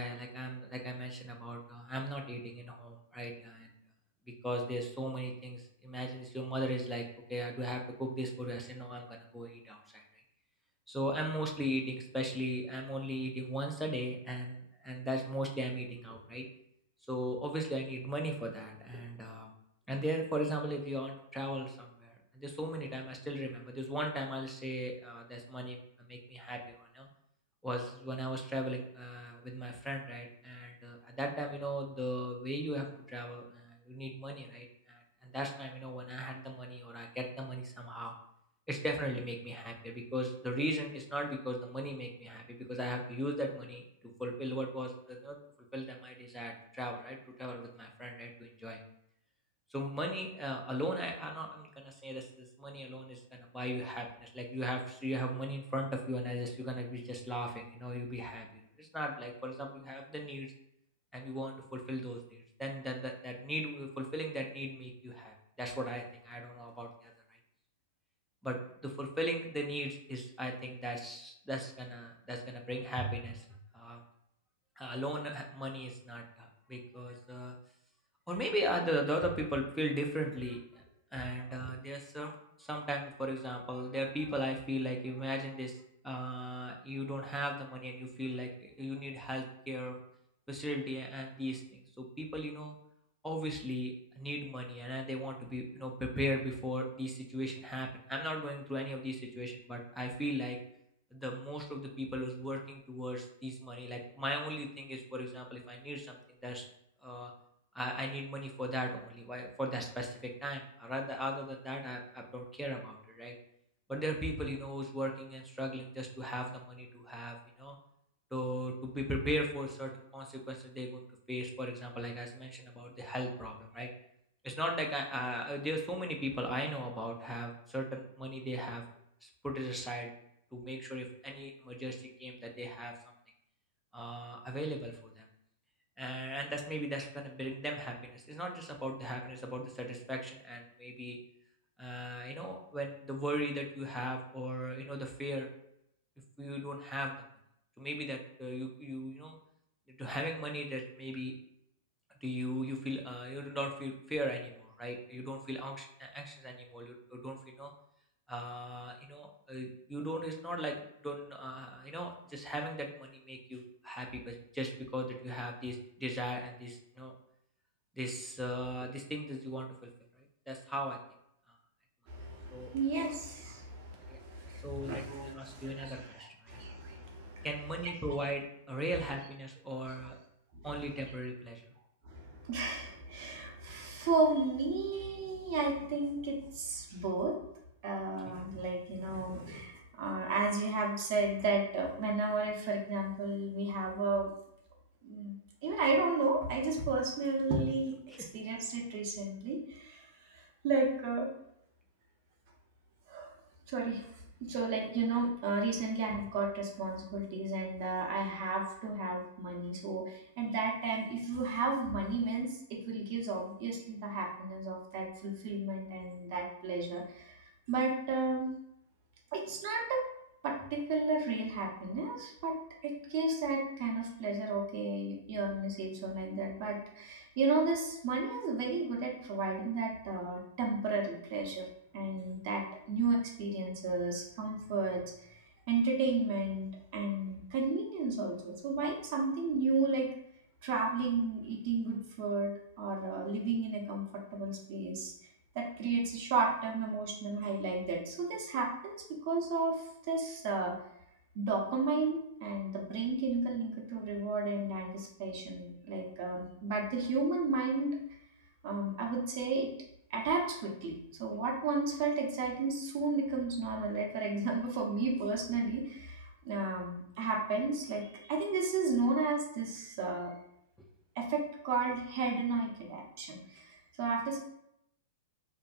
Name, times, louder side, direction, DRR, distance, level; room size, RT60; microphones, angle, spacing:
voice 1, 0.0-3.7 4.4-10.0 10.9-16.5 17.1-19.5 19.9-27.1 27.6-38.1 38.7-43.8 44.2-45.4 45.7-48.8 49.7-60.5 61.1-67.1 68.4-73.5 73.7-74.0 74.8-77.6 78.3-80.8 81.1-90.0 90.5-91.6 92.0-92.8 93.2-100.6 101.1-106.7 107.0-107.3 107.7-113.3 113.9-117.8 118.3-123.9 124.4-128.8 129.2-130.1 130.5-132.9 133.9-135.3 136.0-141.2 141.8-145.5 146.4-147.2 147.8-149.4 149.9-151.3 152.2-157.7 158.3-167.1 168.0-169.9 170.2-171.0 172.5-172.7 174.1-174.2 174.6-176.6 177.4-180.2 180.6-181.7 188.3-188.4 198.1-198.3, equal, ahead, 0 dB, 0.3 m, -38 dB
voice 2, 172.1-177.5 180.6-180.7 182.0-187.4 187.8-194.3 195.0-197.9 198.3-201.3 203.1-203.3 203.7-204.1 204.4-218.5 219.3-220.0 220.4-231.7 231.9-235.4 235.7-240.1 240.6-244.0 244.3-245.1 245.5-250.7 251.3-258.0 258.6-259.7 260.1-270.3 271.2-274.4, right 3 dB, 45° right, 0 dB, 0.6 m, -33 dB
2.6 x 2.2 x 2.3 m, 0.75 s
supercardioid pair, 155°, 0 cm